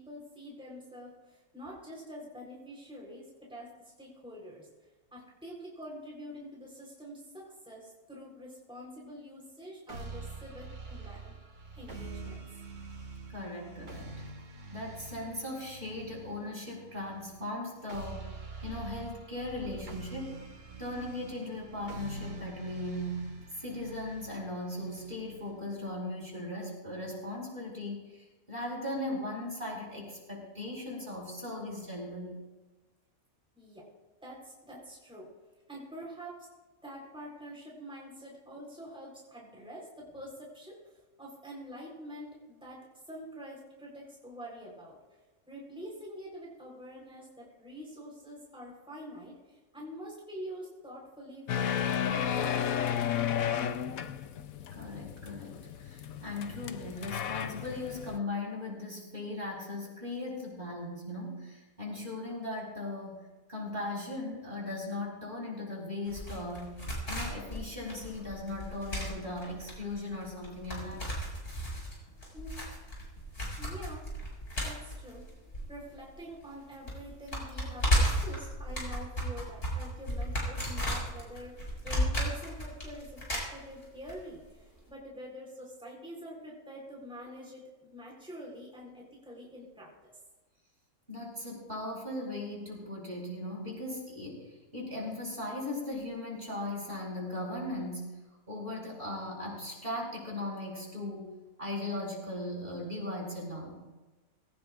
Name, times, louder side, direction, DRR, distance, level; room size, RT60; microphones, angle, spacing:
voice 1, 0.0-4.7 5.1-11.4 11.7-12.5 33.5-33.9 34.2-35.3 35.7-36.5 36.8-45.0 45.5-53.2 72.3-72.7 73.6-74.1 74.6-75.3 75.7-90.2, equal, 5° right, -3 dB, 3.8 m, -46 dB
sound 1, 9.9-25.9, right 3 dB, 90° right, 2.7 m, -45 dB
voice 2, 13.3-14.2 14.7-20.4 20.8-23.3 23.6-32.4 54.7-66.8 67.1-71.0 91.1-98.2 98.5-101.3 101.6-103.8, left 1 dB, 35° right, -2 dB, 5.5 m, -38 dB
sound 2, 51.5-58.2, left 8 dB, 75° left, 1.2 m, -33 dB
sound 3, 66.1-76.2 76.4-76.5 76.9-84.1 84.4-84.5, equal, 55° left, 6.3 m, -34 dB
21.0 x 17.5 x 2.5 m, 1.2 s
omnidirectional pair, 1.5 m